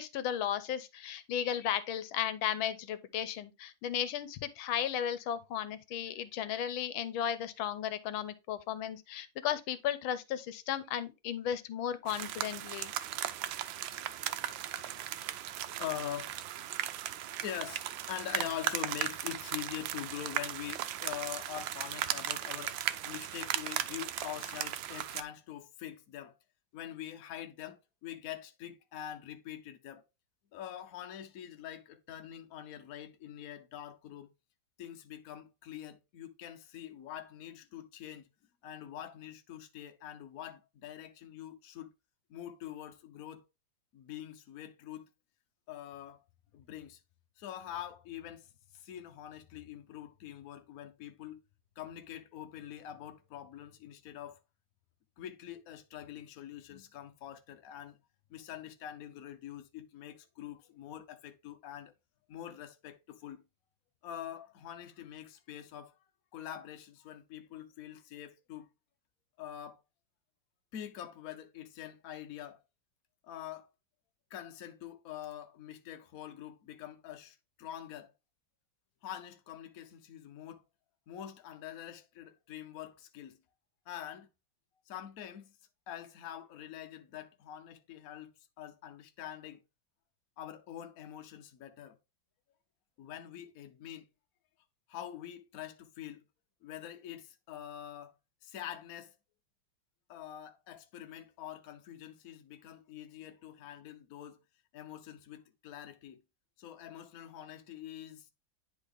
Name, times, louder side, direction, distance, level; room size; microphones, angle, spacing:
voice 1, 0.0-12.9, left 10 dB, 85° left, 1.5 m, -35 dB
sound 1, 12.1-25.2, right 12 dB, 75° right, 1.3 m, -37 dB
voice 2, 15.8-16.4 17.4-26.4 26.7-30.0 30.5-34.3 34.8-38.3 38.6-41.9 42.3-43.4 43.9-45.1 45.7-46.2 46.5-47.0 47.4-51.4 51.8-54.4 55.2-58.0 58.3-61.9 62.3-63.4 64.0-66.0 66.3-68.7 69.4-69.8 70.7-72.6 73.2-73.7 74.3-78.1 79.0-80.6 81.1-83.4 83.9-84.3 84.9-85.5 85.9-89.6 90.4-92.0 93.0-94.1 94.9-96.2 96.6-98.1 98.4-99.1 100.1-104.4 104.7-106.2 106.6-108.3, left 11 dB, 55° left, 1.1 m, -44 dB
10.0 x 3.6 x 3.4 m
omnidirectional pair, 2.2 m